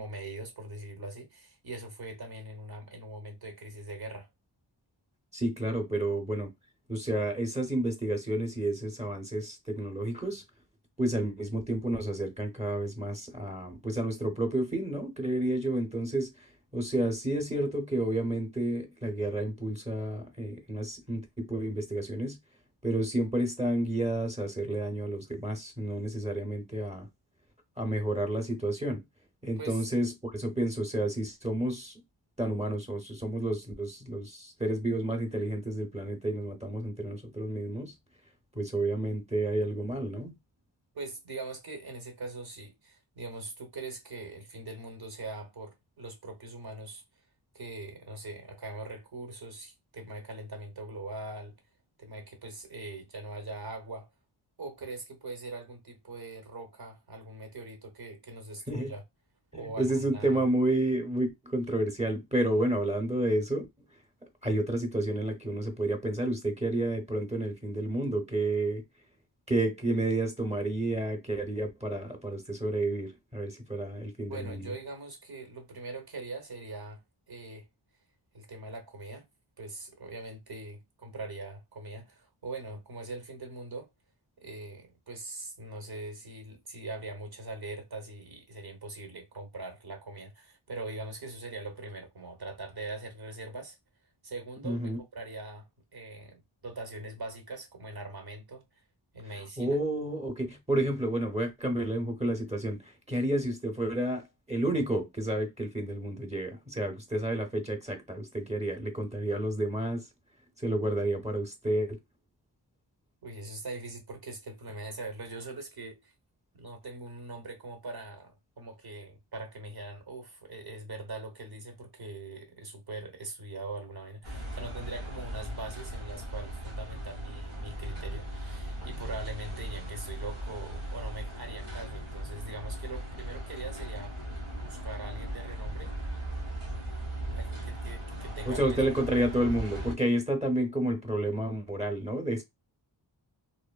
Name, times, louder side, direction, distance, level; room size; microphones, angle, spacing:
voice 1, 0.0-4.3 29.6-29.9 40.9-47.0 47.5-51.6 52.0-54.1 54.6-59.0 59.5-60.4 74.3-77.0 77.3-77.7 78.3-79.2 79.6-83.9 84.4-93.8 94.2-98.6 99.1-99.8 113.2-116.1 116.5-134.2 134.6-136.0 137.3-138.8, right 2 dB, 50° right, 1.0 m, -42 dB
voice 2, 5.3-6.5 6.9-10.4 11.0-22.4 22.8-27.1 27.8-29.0 29.4-31.9 32.4-37.9 38.5-40.3 58.7-58.9 59.5-63.7 64.4-68.8 69.5-74.7 94.6-95.0 99.6-110.0 110.6-112.0 138.5-142.4, right 1 dB, 15° right, 0.8 m, -30 dB
sound 1, 124.2-139.9, right 1 dB, 85° right, 1.3 m, -38 dB
3.2 x 2.0 x 2.2 m
wide cardioid pair, 60°, 48 cm